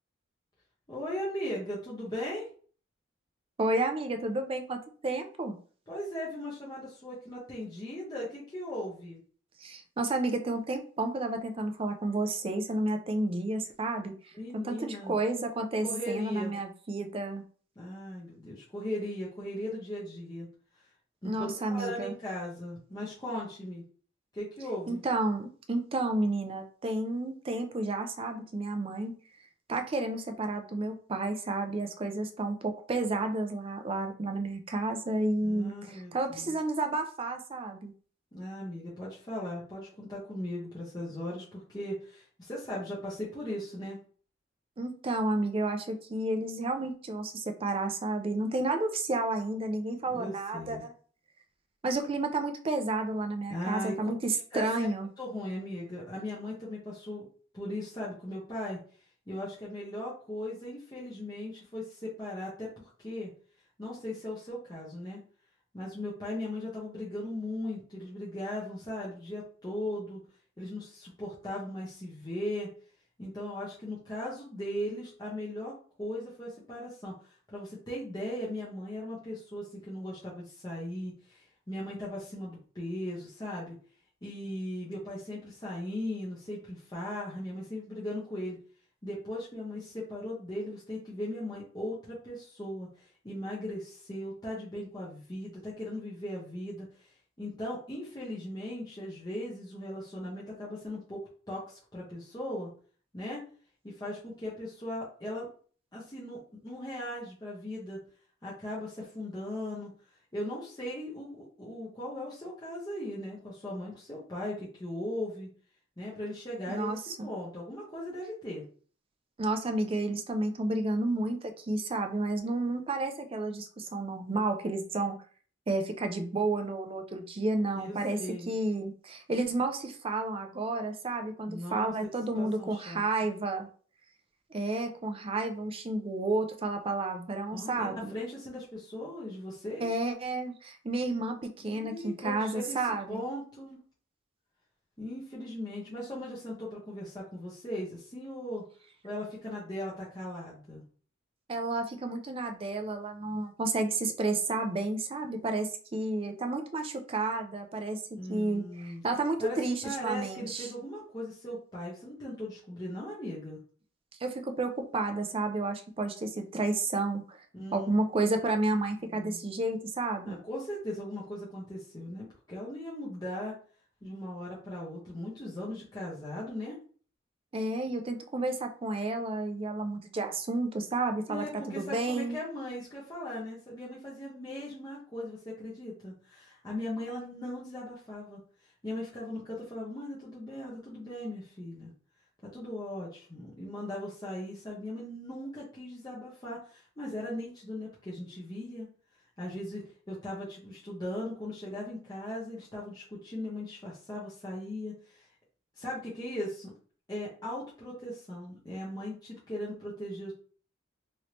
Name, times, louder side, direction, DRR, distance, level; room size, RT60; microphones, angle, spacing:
voice 1, 0.9-2.5 5.9-9.2 14.3-15.2 15.8-16.5 17.8-20.5 21.2-23.8 24.3-25.0 35.4-36.6 38.3-44.0 49.9-50.8 53.5-54.0 54.5-54.9 55.2-57.2 57.5-58.8 59.3-62.7 63.0-63.3 63.8-65.2 65.7-70.2 70.6-72.7 73.2-75.7 76.0-83.7 84.2-88.6 89.0-97.1 97.4-101.2 101.5-102.7 103.1-103.4 103.8-105.5 105.9-108.0 108.4-109.9 110.3-115.5 116.0-118.6 127.7-128.5 131.5-131.9 132.4-133.0 137.5-140.0 141.6-143.8 145.0-148.6 149.0-150.8 158.2-159.0 159.4-163.6 167.5-167.9 169.0-169.4 170.2-173.5 174.0-176.8 181.3-191.9 192.5-198.9 199.4-205.3 205.8-206.7 207.1-210.3, left 1 dB, 20° left, -7 dB, 0.8 m, -38 dB
voice 2, 3.6-5.5 9.6-14.1 14.5-17.4 21.2-22.1 24.9-29.1 29.7-37.9 44.8-50.9 51.8-55.1 116.7-117.3 119.4-125.2 125.7-133.7 134.5-138.1 139.8-143.2 151.5-160.7 164.2-167.4 167.7-170.3 177.5-182.4, right 2 dB, 30° right, 6 dB, 0.4 m, -31 dB
3.1 x 2.7 x 2.9 m, 0.43 s
head